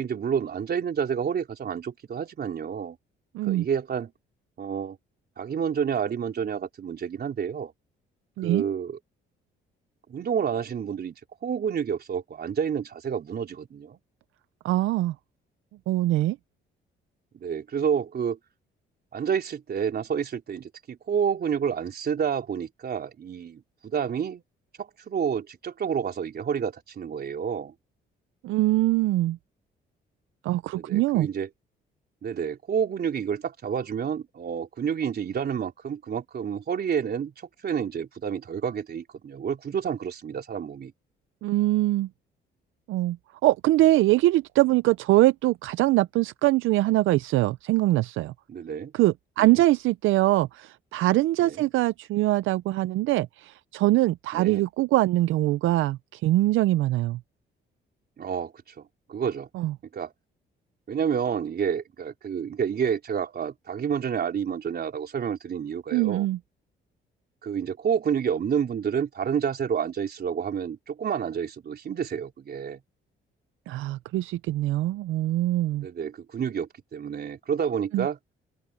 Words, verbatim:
이제 물론 앉아 있는 자세가 허리에 가장 안 좋기도 하지만요. 그 음. 이게 약간 어 닭이 먼저냐 알이 먼저냐 같은 문제긴 한데요. 네. 그 운동을 안 하시는 분들이 이제 코어 근육이 없어 갖고 앉아 있는 자세가 무너지거든요. 아. 어 네. 네. 그래서 그 앉아 있을 때나 서 있을 때 이제 특히 코어 근육을 안 쓰다 보니까 이 부담이 척추로 직접적으로 가서 이게 허리가 다치는 거예요. 음. 아 네네. 그 그렇군요. 인제 네네. 코어 근육이 이걸 딱 잡아주면 어 근육이 인제 일하는 만큼 그만큼 허리에는 척추에는 인제 부담이 덜 가게 돼 있거든요. 원래 구조상 그렇습니다, 사람 몸이. 음. 어. 어 근데 얘기를 듣다 보니까 저의 또 가장 나쁜 습관 중에 하나가 있어요. 생각났어요. 네네. 그 네. 앉아 있을 때요. 바른 네. 자세가 중요하다고 하는데 저는 다리를 네. 꼬고 앉는 경우가 굉장히 많아요. 어 그쵸. 그거죠. 어. 그러니까 왜냐면 이게 그러니까 그 그러니까 이게 제가 아까 닭이 먼저냐 알이 먼저냐라고 설명을 드린 이유가요. 음음. 그 인제 코어 근육이 없는 분들은 바른 자세로 앉아 있으려고 하면 쪼끔만 앉아 있어도 힘드세요, 그게. 아 그럴 수 있겠네요. 어. 네네. 그 근육이 없기 때문에. 그러다 음. 보니까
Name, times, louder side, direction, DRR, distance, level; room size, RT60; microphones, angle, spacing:
voice 1, 0.0-3.0 3.4-4.1 4.6-5.0 5.4-7.7 8.4-9.0 10.1-11.2 11.4-14.0 17.3-18.4 19.1-24.4 24.8-27.7 30.7-31.5 32.2-40.9 48.5-48.9 49.4-49.6 51.4-51.7 54.3-54.6 58.2-59.5 59.9-60.1 60.9-66.3 67.4-72.8 75.8-78.2, right 7 dB, 55° right, 3.8 m, -29 dB
voice 2, 3.3-3.7 8.4-8.6 14.6-15.1 15.9-16.4 28.4-29.4 30.4-31.3 41.4-42.1 42.9-43.2 43.4-48.3 48.9-57.2 59.5-59.7 65.9-66.4 73.7-75.9 77.9-78.1, right 16 dB, 85° right, 0.5 m, -23 dB
open air
cardioid pair, 90°, 20 cm